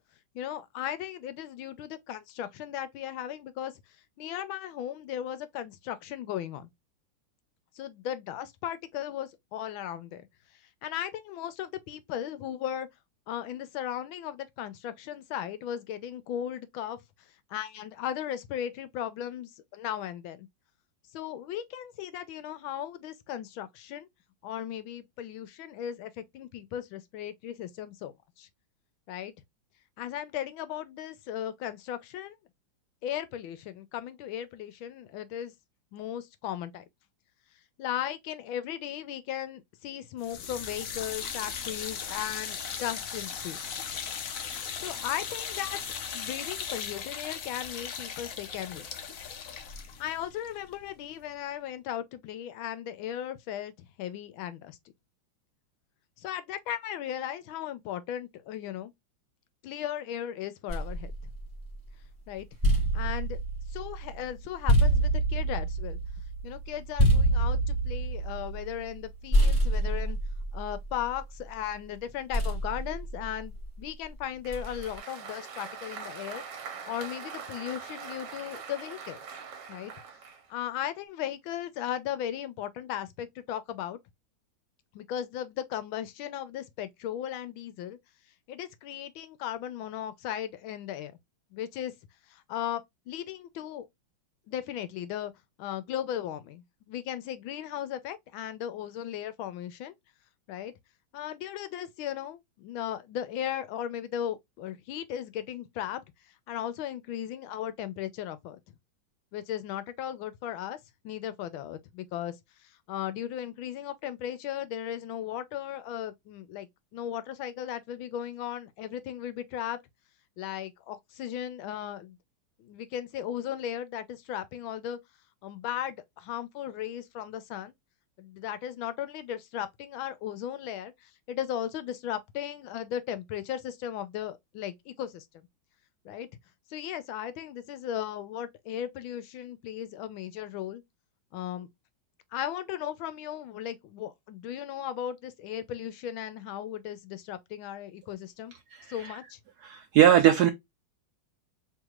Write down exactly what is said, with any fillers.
You know, I think it is due to the construction that we are having, because near my home there was a construction going on. So the dust particle was all around there. And I think most of the people who were uh, in the surrounding of that construction site was getting cold, cough, and other respiratory problems now and then. So we can see that, you know, how this construction or maybe pollution is affecting people's respiratory system so much, right? As I'm telling about this uh, construction, air pollution, coming to air pollution, it is most common type. Like in every day, we can see smoke from vehicles, factories, and dust in streets. So I think that breathing polluted air can make people sick and ill. I also remember a day when I went out to play and the air felt heavy and dusty. So at that time, I realized how important, uh, you know, clear air is for our health, right? And so ha- uh, so happens with the kid as well. You know, kids are going out to play, uh, whether in the fields, whether in uh, parks and different type of gardens, and we can find there a lot of dust particle in the air, or maybe the pollution due to the vehicles, right? uh, I think vehicles are the very important aspect to talk about, because of the combustion of this petrol and diesel, it is creating carbon monoxide in the air, which is uh, leading to definitely the uh, global warming. We can say greenhouse effect and the ozone layer formation, right? Uh, due to this, you know, the, the air or maybe the uh, heat is getting trapped and also increasing our temperature of Earth, which is not at all good for us, neither for the Earth, because uh, due to increasing of temperature, there is no water, uh, mm, like no water cycle that will be going on. Everything will be trapped, like oxygen. Uh, we can say ozone layer that is trapping all the um, bad, harmful rays from the sun. That is not only disrupting our ozone layer, it is also disrupting uh, the temperature system of the like ecosystem, right? So yes, I think this is uh, what air pollution plays a major role. um, I want to know from you, like, wha- do you know about this air pollution and how it is disrupting our ecosystem so much? Yeah, definitely.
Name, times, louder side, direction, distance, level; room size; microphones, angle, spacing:
voice 1, 0.3-3.7 4.2-6.7 7.7-10.2 10.8-12.9 13.3-17.0 17.5-20.5 21.1-24.1 24.4-28.5 29.1-29.3 30.0-32.3 33.0-35.5 35.9-36.8 37.8-43.7 44.7-45.8 46.1-48.9 50.0-54.8 56.2-58.9 59.6-61.1 62.3-63.4 63.7-66.0 66.4-70.2 70.5-76.4 76.9-79.2 79.7-79.9 80.5-84.0 84.9-88.0 88.5-91.1 91.5-91.9 92.3-93.9 94.5-95.3 95.6-99.9 100.5-100.7 101.1-106.0 106.5-108.7 109.3-110.8 111.0-112.4 112.6-119.8 120.4-122.2 122.6-125.0 125.4-127.7 128.2-135.5 136.0-136.3 136.7-140.8 141.3-141.7 142.3-148.5 148.9-149.4, left 10 dB, 80° left, 1.4 m, -36 dB
sound 1, 40.2-51.3, left 7 dB, 60° left, 0.9 m, -38 dB
sound 2, 60.7-62.0 62.4-69.1 69.3-71.6 72.3-73.8 74.5-75.0, right 1 dB, 15° right, 2.9 m, -27 dB
Applause, 74.4-80.5, right 6 dB, 65° right, 1.5 m, -42 dB
voice 2, 149.6-150.5, right 11 dB, 80° right, 0.8 m, -20 dB
4.6 x 3.5 x 2.4 m
omnidirectional pair, 2.2 m